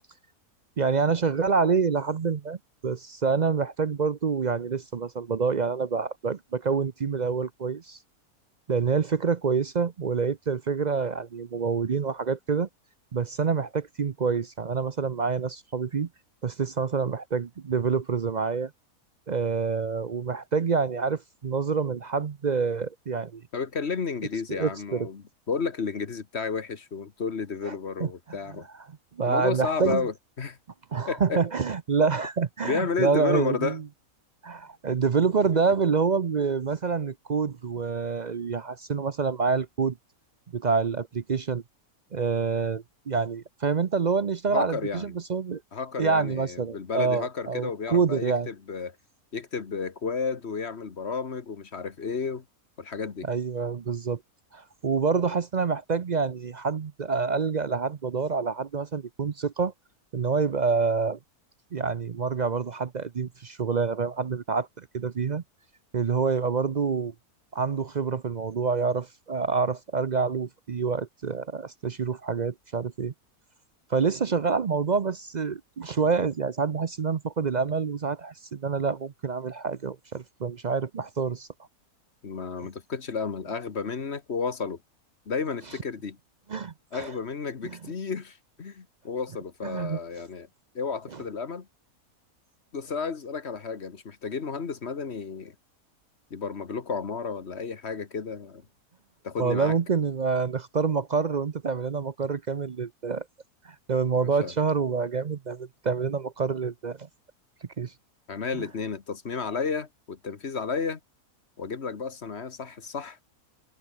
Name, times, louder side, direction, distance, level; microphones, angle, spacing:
voice 1, 0.8-2.6 2.8-8.0 8.7-12.7 13.1-16.1 16.4-18.7 19.3-23.4 24.5-25.1 27.6-27.7 28.0-28.1 28.9-30.0 30.9-33.8 34.4-40.0 40.5-41.6 42.1-45.6 46.0-48.5 53.3-54.2 54.5-59.7 60.1-61.2 61.7-65.4 65.9-67.1 67.5-73.1 73.9-81.5 86.5-87.1 87.6-87.8 89.6-90.0 91.1-91.2 99.4-103.2 103.6-107.1 107.8-107.9, right 5 dB, 50° right, 0.5 m, -27 dB
voice 2, 23.5-28.7 29.3-30.6 31.1-31.4 32.6-33.8 35.5-35.6 44.5-45.1 45.7-48.9 49.3-52.4 52.8-53.3 82.2-84.8 85.3-86.2 86.9-90.5 90.7-91.7 92.7-95.5 96.3-98.6 99.2-99.8 104.2-104.5 108.3-111.0 111.6-113.2, left 5 dB, 45° left, 1.6 m, -32 dB
omnidirectional pair, 1.6 m